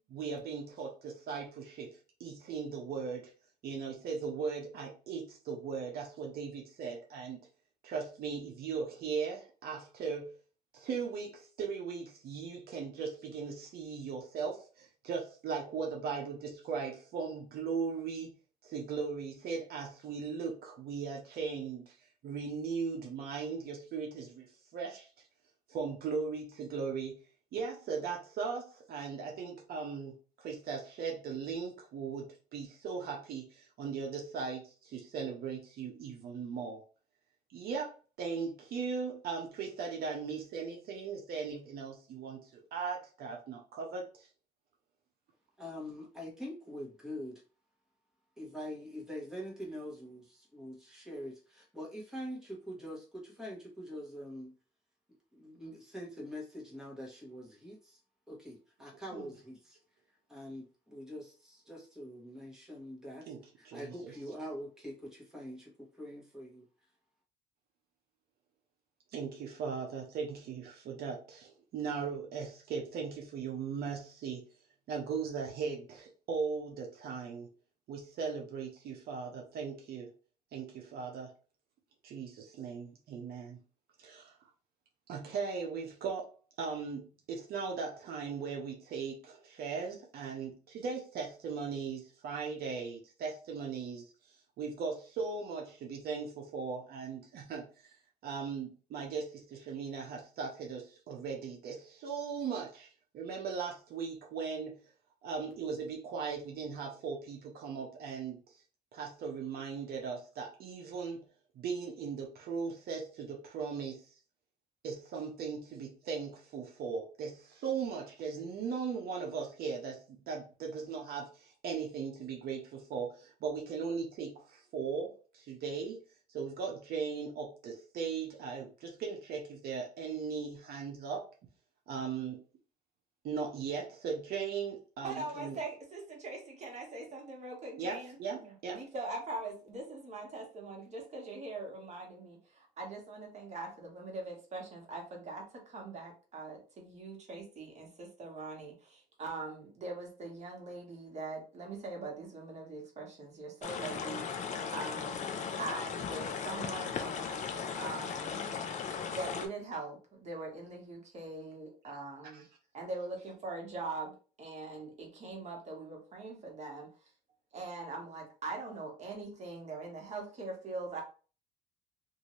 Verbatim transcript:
We are being taught discipleship, eating the word. You know, it says the word, I ate the word. That's what David said. And trust me, if you're here after two weeks, three weeks, you can just begin to see yourself, just like what the Bible described, from glory to glory. It said, as we look, we are changed, renewed mind. Your spirit is refreshed from glory to glory. Yeah, so that's us. And I think um, Krista shared the link. We would be so happy on the other side to celebrate you even more. Yep, thank you. Um, Krista, did I miss anything? Is there anything else you want to add that I've not covered? Um, I think we're good. If I if there's anything else, we'll, we'll share it. But if I Chuku just Coach Ifeanyi Chuku just um sent a message now that she was hit. Okay, her car was hit, and we just just to mention that. Thank you, I hope you are okay, Coach Ifeanyi Chuku, praying for you. Thank you, Father. Thank you for that narrow escape. Thank you for your mercy that goes ahead all the time. We celebrate you, Father. Thank you. Thank you, Father. In Jesus' name, amen. Okay, we've got, um, it's now that time where we take shares, and today's testimonies, Friday, it's testimonies. We've got so much to be thankful for, and Um, my dear sister Shamina has started us already. There's so much. Remember last week when um, it was a bit quiet, we didn't have four people come up, and Pastor reminded us that even being in the process to the promise is something to be thankful for. There's so much. There's none one of us here that's, that, that does not have anything to be grateful for. But we can only take four today. So we've got Jane up the stage. I'm just going to check if there are any hands up. Um, not yet. So Jane, um, Hold on one can, sec. Sister Tracy, can I say something real quick, yeah, Jane? yeah, yeah. Nico, I promise this is my testimony. Just because you're here, it reminded me. I just want to thank God for the Women of Expressions. I forgot to come back uh, to you, Tracy, and Sister Ronnie. Um, there was the young lady that, let me tell you about these Women of the Expressions. You're so lucky. Um, I was someone um, that needed help. They were in the U K. Um, and they were looking for a job, and it came up that we were praying for them. And I'm like, I don't know anything. They're in the healthcare field. I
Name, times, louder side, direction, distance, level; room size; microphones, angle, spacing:
voice 1, 0.1-1.9 2.2-3.3 3.6-7.4 7.8-10.3 10.7-18.3 18.6-21.9 22.2-24.5 24.7-25.1 25.7-27.2 27.5-36.8 37.5-44.3 59.1-59.3 63.3-64.1 69.1-74.5 74.9-77.5 77.9-80.1 80.5-81.3 82.0-83.6 84.0-84.4 85.1-94.0 94.6-97.9 98.2-102.9 103.1-104.8 105.2-108.6 108.9-111.2 111.5-114.0 114.8-126.0 126.3-131.2 131.9-132.4 133.2-135.6 137.8-138.8 162.3-162.4, right 5 dB, 65° right, 0.9 m, -38 dB
voice 2, 45.6-47.4 48.4-54.5 55.3-58.0 58.3-59.8 60.3-66.7, equal, 5° right, 1.2 m, -44 dB
voice 3, 135.0-155.3 155.6-158.5 159.1-162.4 162.7-166.9 167.5-171.0, right 3 dB, 40° right, 1.3 m, -42 dB
sound 1, 153.6-159.5, left 6 dB, 45° left, 0.6 m, -37 dB
2.7 x 2.6 x 3.1 m
cardioid pair, 110°, 17 cm